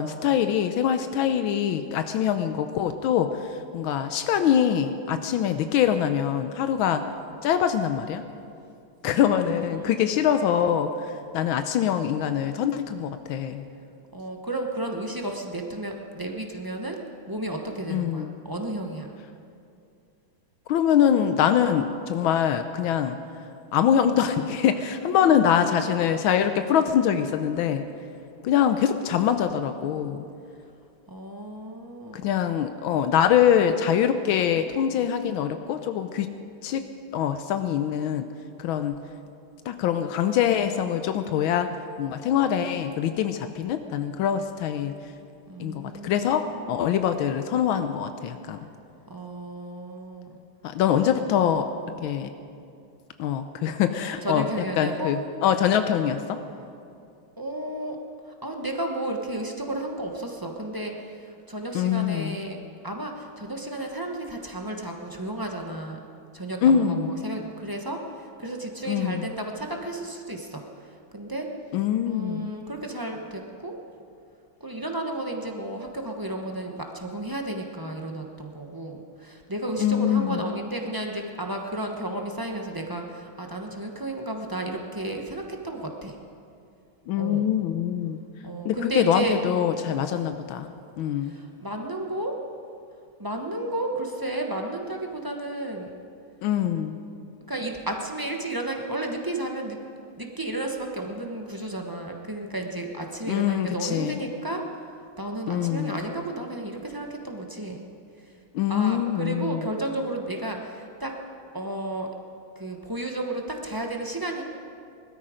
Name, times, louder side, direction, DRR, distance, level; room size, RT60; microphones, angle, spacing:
voice 1, 0.0-7.0 7.4-8.2 9.0-13.6 17.9-18.4 20.7-23.2 23.7-27.8 28.4-30.2 32.2-36.3 36.6-36.8 37.1-38.3 38.6-38.9 39.7-41.7 42.0-44.9 45.6-48.6 50.6-51.7 52.0-52.3 53.2-54.5 54.8-56.4 61.7-62.4 66.6-67.2 68.9-69.3 71.7-72.5 79.8-80.4 87.1-88.2 88.6-90.7 91.0-91.3 96.4-97.0 103.3-104.2 105.5-106.0 108.5-109.7, left 9 dB, 85° left, 8 dB, 1.5 m, -24 dB
voice 2, 9.3-10.1 14.1-17.0 17.3-19.1 31.1-32.3 45.5-46.8 49.1-50.4 50.9-51.1 54.2-55.1 57.4-58.0 58.3-62.6 62.8-66.0 66.3-70.9 71.1-71.5 72.0-73.8 74.6-86.1 87.2-87.6 88.4-89.4 89.8-90.0 91.2-92.3 93.2-95.9 97.5-99.8 100.2-104.6 105.2-107.9 108.7-111.1 111.5-112.1 112.6-114.4, right 1 dB, 20° right, 2 dB, 0.7 m, -33 dB
20.5 x 13.0 x 5.0 m, 2.5 s
omnidirectional pair, 2.2 m